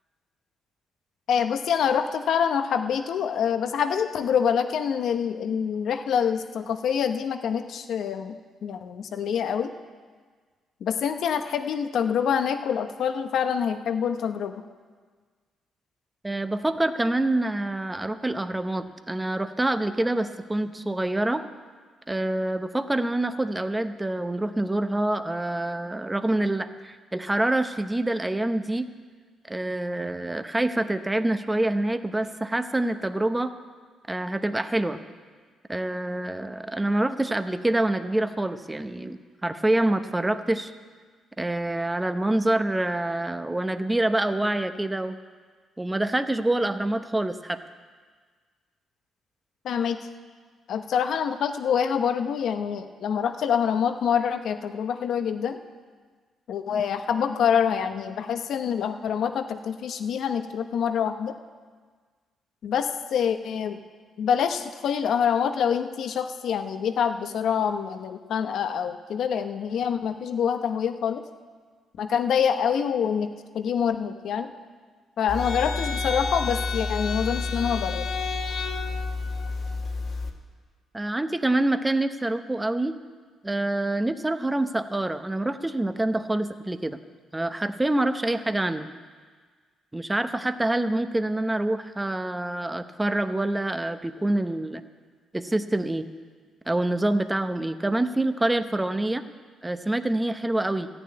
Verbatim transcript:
آه، بصي انا رحت فعلا وحبيته، آه، بس حبيت التجربة، لكن ال- الرحلة الثقافية دي ما كانتش آه، يعني مسلية قوي. بس انتي هتحبي التجربة هناك، والاطفال فعلا هيحبوا التجربة. أه بفكر كمان آه، اروح الاهرامات. انا روحتها قبل كده بس كنت صغيرة. أه بفكر ان انا اخد الاولاد آه، ونروح نزورها، أه رغم ان ال- الحرارة الشديدة الايام دي. أه خايفة تتعبنا شوية هناك، بس حاسة ان التجربة أه هتبقى حلوة. أه انا ما روحتش قبل كده وانا كبيرة خالص، يعني حرفيا ما اتفرجتش أه على المنظر أه وانا كبيرة بقى وواعية كده، و- وما دخلتش جوه الاهرامات خالص حتى. فهماكي. آه، بصراحة انا ما دخلتش جواها برضو، يعني لما رحت الاهرامات مرة كانت تجربة حلوة جدا، وحابة اكررها. يعني بحس ان الاهرامات ما بتكتفيش بيها انك تروحي مرة واحدة بس. آه، بلاش تدخلي الأهرامات لو انتي شخص يعني بيتعب بسرعة من الخنقة أو كده، لأن هي ما فيش جواها تهوية خالص. مكان ضيق قوي، وانك تدخليه مرهق يعني. فأنا ما جربتش بصراحة، بس يعني ما اظنش ان انا هجرب. آه، عندي كمان مكان نفسي اروحه قوي. آه، نفسي اروح هرم سقارة. انا ما روحتش المكان ده خالص قبل كده. آه، حرفيا ما اعرفش اي حاجة عنه. مش عارفة حتى هل ممكن ان انا اروح آه، اتفرج، ولا آه، بيكون ال- السيستم ايه، او النظام بتاعهم ايه. كمان في القرية الفرعونية، آه، سمعت ان هي حلوة قوي.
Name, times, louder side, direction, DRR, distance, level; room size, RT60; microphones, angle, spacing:
voice 1, 1.3-9.7 10.8-14.5 49.6-50.0 50.7-55.6 56.5-61.3 62.6-63.8 64.2-71.2 72.0-74.5 75.2-78.1, left 7 dB, 70° left, 8 dB, 0.9 m, -26 dB
voice 2, 16.2-21.4 22.1-28.9 29.5-33.5 34.1-35.0 35.7-40.7 41.4-45.2 45.8-47.6 80.9-82.9 83.4-87.0 87.3-88.9 89.9-94.8 95.3-96.1 96.7-99.2 99.6-100.9, right 1 dB, 15° right, 9 dB, 0.7 m, -26 dB
sound 1, 75.3-80.3, left 4 dB, 55° left, 1.6 m, -29 dB
14.0 x 7.0 x 9.6 m, 1.6 s
cardioid pair, 90°, 0 cm